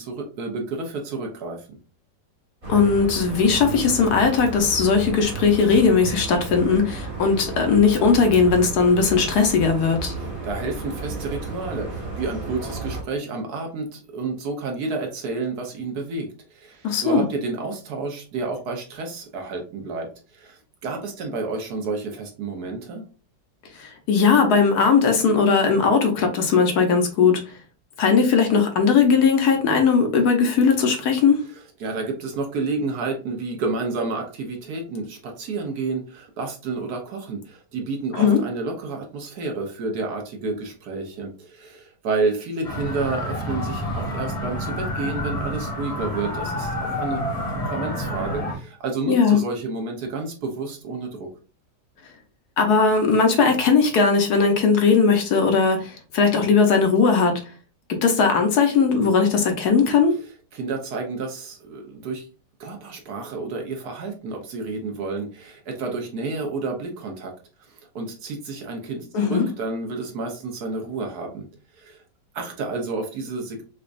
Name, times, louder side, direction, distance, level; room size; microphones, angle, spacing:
voice 1, 0.0-1.8 10.2-23.1 31.8-47.2 47.5-51.3 60.5-62.2 62.6-67.3 67.7-71.5 71.8-72.0 72.3-73.6, right 3 dB, 65° right, 1.3 m, -30 dB
sound 1, 2.6-13.0, right 3 dB, 30° right, 0.7 m, -33 dB
voice 2, 2.7-10.1 16.8-17.2 23.8-27.4 28.0-31.4 38.1-38.4 49.1-49.4 52.6-57.4 57.9-60.2 69.1-69.5, left 5 dB, 65° left, 1.2 m, -18 dB
sound 2, 42.6-48.5, left 1 dB, 25° left, 1.0 m, -28 dB
5.1 x 2.3 x 2.5 m
omnidirectional pair, 1.9 m